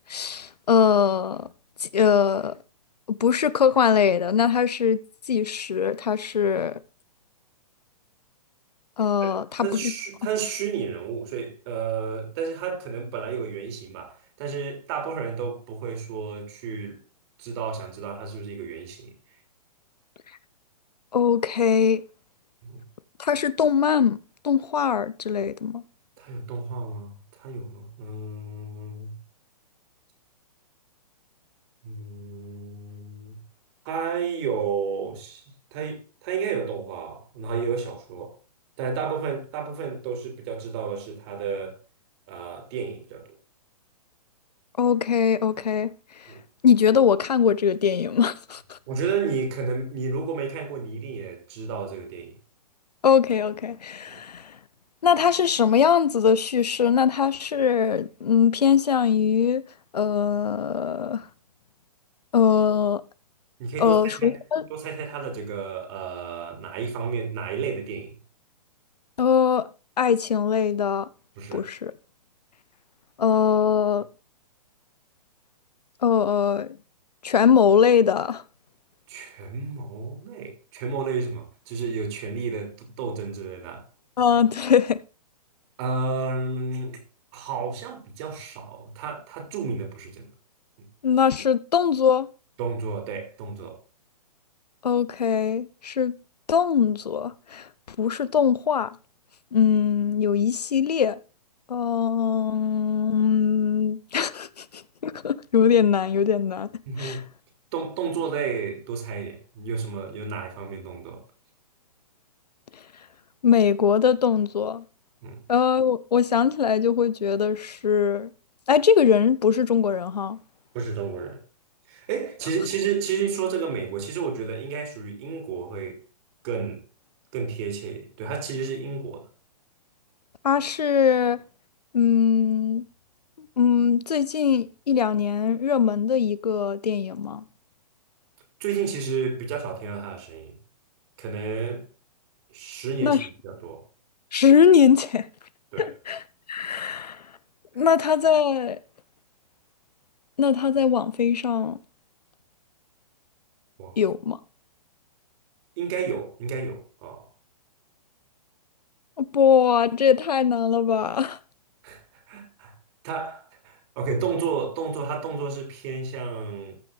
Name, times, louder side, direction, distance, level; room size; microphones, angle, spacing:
voice 1, 0.1-1.5 1.8-2.6 3.1-5.0 5.3-6.8 9.0-9.8 21.1-22.0 23.2-24.2 24.4-25.8 44.8-45.9 46.6-48.8 53.0-54.5 55.0-59.6 59.9-61.3 62.3-63.0 63.8-64.6 69.2-69.7 70.0-71.1 71.5-71.9 73.2-74.1 76.0-76.8 77.2-78.4 84.2-85.0 91.0-92.3 94.8-96.2 96.5-99.0 99.5-101.2 101.7-106.7 107.0-107.2 113.4-114.8 115.5-118.3 118.7-120.4 130.4-131.4 131.9-132.8 133.6-137.4 143.0-143.3 144.3-145.3 145.8-146.2 146.5-147.2 147.8-148.8 150.4-151.8 154.0-154.4 159.2-161.4, left 7 dB, 80° left, 0.7 m, -21 dB
voice 2, 9.2-17.0 17.4-19.1 22.6-22.8 26.2-29.1 31.8-33.4 33.8-35.4 35.7-38.4 38.8-41.8 42.3-43.4 46.3-46.4 48.9-52.4 54.1-54.2 63.6-64.4 64.7-68.1 71.3-71.7 79.1-83.8 85.8-87.0 87.3-90.3 90.8-90.9 92.6-93.8 106.9-107.2 107.7-111.2 115.2-115.4 120.7-121.4 121.9-126.0 126.4-126.8 127.3-129.3 138.6-140.6 141.2-141.9 142.5-143.2 143.4-143.8 145.7-145.9 153.8-154.0 155.8-157.3 161.8-162.7 163.0-166.8, right 5 dB, 40° right, 3.2 m, -31 dB
14.0 x 5.8 x 3.9 m
hypercardioid pair, 125°, 20 cm